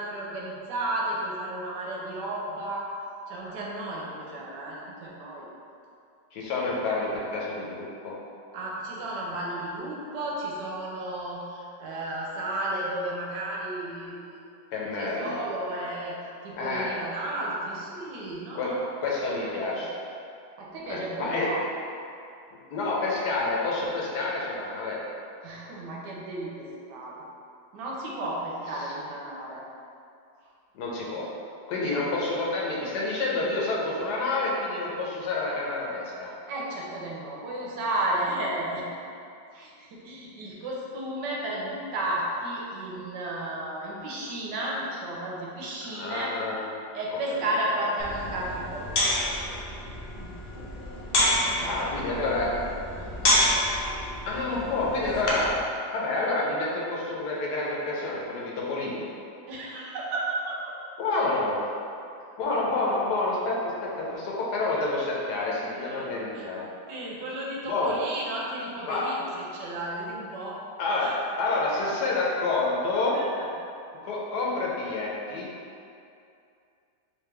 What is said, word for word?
preorganizzate, puoi fare una marea di roba, cioè non ti annoi in crociera, eh? Non ti annoi. Ci sono i balli per caso di gruppo? Ah, ci sono balli di gruppo, ci sono eh, sale dove magari Che mm, sei meraviglia. solo e ti puoi Eh, unire ad altri. Sì, no, que- no, questo mi piace. a te piace Eh, il ma è- gruppo? no, pescare, posso pescare sulla nave? Ma che devi pescare? Non si può pescare su una nave. Non si può. Quindi non No. posso portarmi. Mi stai dicendo che io salgo su una nave e quindi non posso usare la canna da pesca? Eh, certo che no, puoi usare il costume per buttarti in, eh, in piscina, che ci sono molte piscine, Ah, e ho pescare a capito. qualche amica a volta. Ah, quindi allora. Ah, non può. Quindi allora. Vabbè, allora mi metto il costume per le grandi occasioni, quello di Topolino. Buono, buono, buono, buono. Aspetta, aspetta, questo qua però lo devo cercare, sì, mi devo organizzare. Sì, quello di Buono. Topolino, anche di Ma Paperino se ce l'hai, vedi un po'. allora, allora, se sei d'accordo, Eh. co- compra i biglietti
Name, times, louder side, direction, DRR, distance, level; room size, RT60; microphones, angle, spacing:
voice 1, 0.0-2.9 3.3-5.5 8.5-14.4 14.9-16.2 16.4-18.9 19.8-19.9 20.6-21.6 25.4-27.2 27.7-29.6 31.8-32.0 36.5-38.9 39.5-46.3 46.9-48.9 50.2-50.3 51.5-51.9 52.2-52.6 53.0-53.3 59.5-60.9 65.7-66.5 66.9-70.6 71.0-71.2 73.1-73.5, right 1 dB, 80° right, -4 dB, 1.3 m, -33 dB
voice 2, 6.3-8.1 14.7-15.3 16.6-16.9 18.5-18.7 19.0-19.9 20.9-21.5 22.7-25.0 30.7-31.3 31.7-36.3 45.9-46.8 51.6-52.5 54.3-55.5 55.9-59.0 61.0-61.6 62.4-66.7 67.7-68.0 68.9-69.1 70.8-73.2 74.0-75.5, left 3 dB, 75° left, -4 dB, 1.2 m, -28 dB
sound 1, 48.0-55.6, left 1 dB, 60° left, 0.6 m, -28 dB
3.5 x 3.1 x 3.3 m, 2.5 s
omnidirectional pair, 1.8 m